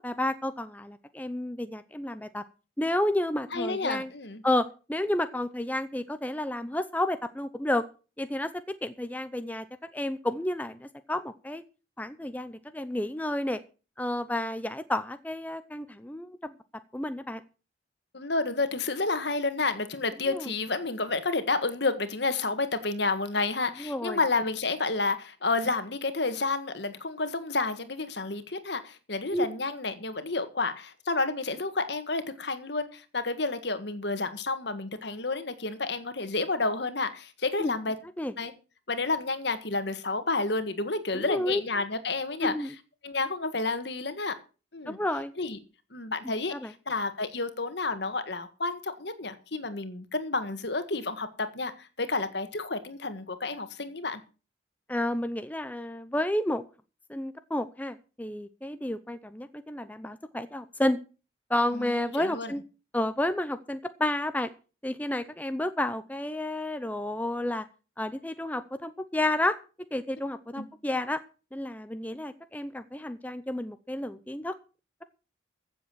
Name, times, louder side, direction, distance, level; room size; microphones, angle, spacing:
voice 1, 0.0-2.4 2.8-4.1 4.4-7.8 8.2-8.5 8.8-9.7 9.9-11.6 12.0-13.6 14.0-16.5 16.9-17.4 20.3-20.5 23.8-24.2 29.3-29.5 37.6-37.7 38.2-38.3 41.1-41.6 42.4-42.7 44.9-45.3 46.5-46.7 54.9-56.6 57.1-61.0 61.5-62.6 62.9-64.5 64.8-67.7 68.0-69.6 69.9-71.2 71.5-74.5, left 1 dB, 10° left, 0.6 m, -31 dB
voice 2, 3.5-4.4 18.1-38.0 38.4-38.5 38.9-42.5 43.0-44.3 44.7-45.0 45.4-45.6 45.9-54.2 61.7-62.5 70.6-70.7, left 3 dB, 65° left, 1.7 m, -30 dB
15.5 x 7.5 x 6.3 m
head